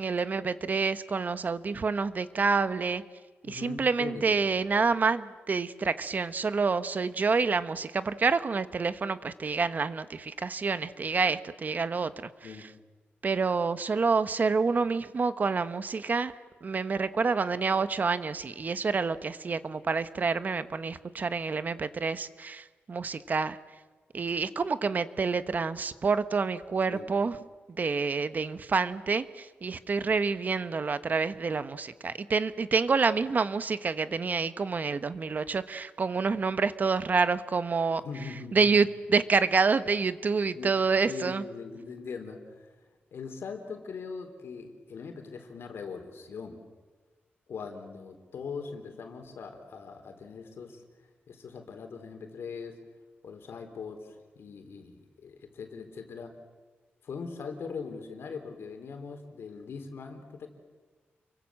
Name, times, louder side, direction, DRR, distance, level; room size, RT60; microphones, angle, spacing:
voice 1, 0.0-3.0 3.5-12.3 13.2-16.3 16.6-23.6 24.1-27.4 27.8-38.0 38.5-41.4, right 4 dB, 45° right, 12 dB, 1.2 m, -28 dB
voice 2, 3.4-4.4 12.4-12.7 26.9-27.1 38.0-38.7 40.5-40.7 41.1-42.8 43.1-46.6 47.5-50.8 51.3-52.8 53.2-56.3 57.0-60.5, left 5 dB, 85° left, 6 dB, 4.0 m, -41 dB
29.5 x 23.5 x 7.8 m, 1.4 s
wide cardioid pair, 115°, 4 cm